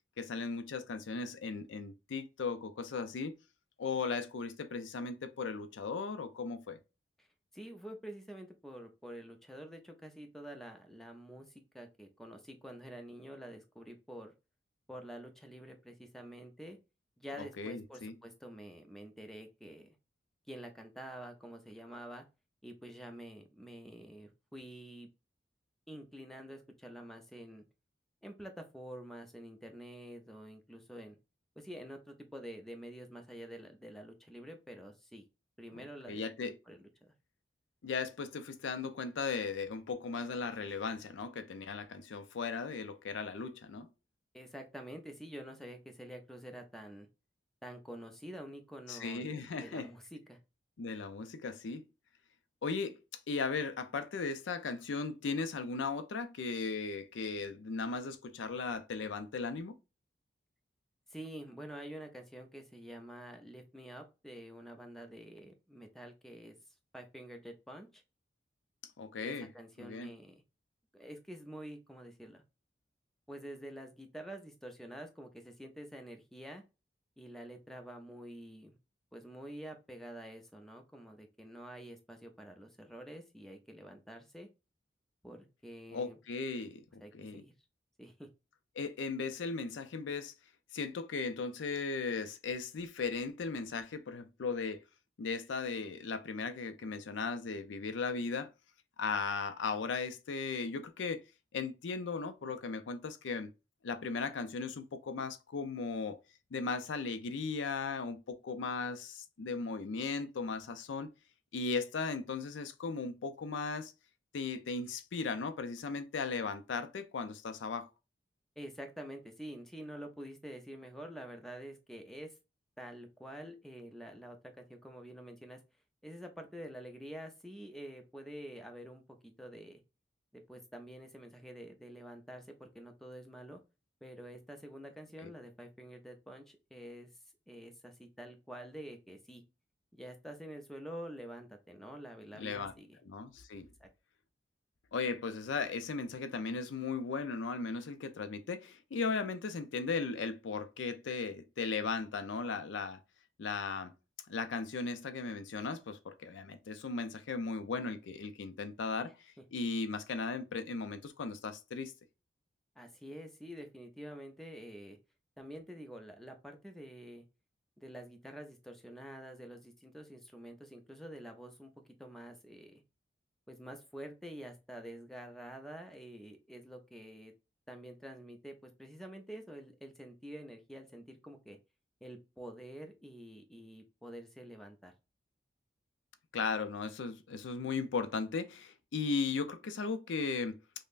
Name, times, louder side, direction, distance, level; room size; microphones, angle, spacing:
voice 1, 0.2-3.3 3.8-6.8 17.4-18.2 36.1-36.5 37.8-43.9 48.9-49.9 50.8-51.8 52.6-53.0 53.3-59.8 69.0-69.5 69.8-70.1 85.9-87.4 88.8-90.3 90.7-94.8 95.2-98.5 99.0-101.2 101.5-103.5 103.8-106.2 106.5-111.1 111.5-113.9 114.3-117.9 135.2-135.3 142.3-142.7 143.1-143.7 144.9-153.0 153.4-153.9 154.3-161.9 186.3-190.6, left 4 dB, 90° left, 0.4 m, -37 dB
voice 2, 7.5-14.3 14.9-16.8 17.2-19.9 20.5-22.2 22.6-25.1 25.9-27.6 28.2-31.2 31.6-35.2 35.6-37.1 44.3-47.1 47.6-50.4 61.1-66.6 66.9-68.0 69.2-70.4 70.9-72.4 73.3-76.6 77.2-78.7 79.1-84.5 85.2-86.2 87.0-87.5 88.0-88.3 118.6-122.3 122.8-125.6 126.0-129.8 130.3-133.6 134.0-137.1 137.5-139.4 139.9-143.0 143.8-143.9 162.8-165.0 165.4-167.2 167.8-171.7 172.0-172.8 173.5-177.3 177.7-181.6 182.0-184.9, right 1 dB, ahead, 0.4 m, -48 dB
5.2 x 2.1 x 2.4 m
head